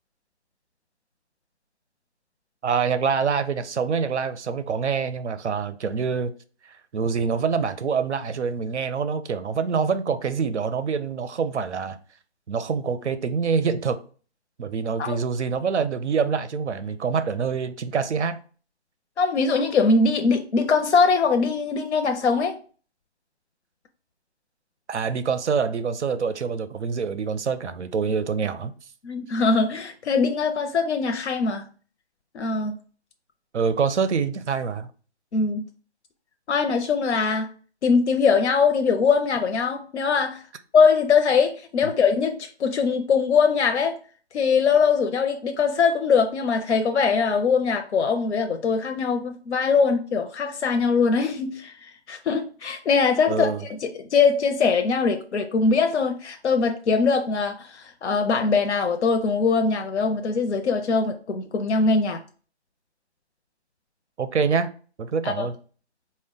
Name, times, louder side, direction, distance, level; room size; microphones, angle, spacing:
voice 1, 2.6-6.3 6.9-12.0 12.5-14.0 14.6-18.4 24.9-28.7 33.5-34.9 53.3-53.6 64.2-64.7 65.0-65.5, right 6 dB, 90° right, 0.6 m, -25 dB
voice 2, 19.2-22.6 29.0-31.6 32.3-32.8 35.3-35.6 36.5-37.5 37.8-40.4 40.7-44.0 44.3-62.2 65.2-65.5, left 5 dB, 80° left, 0.6 m, -22 dB
4.4 x 2.1 x 3.7 m
figure-of-eight pair, 170°, 34 cm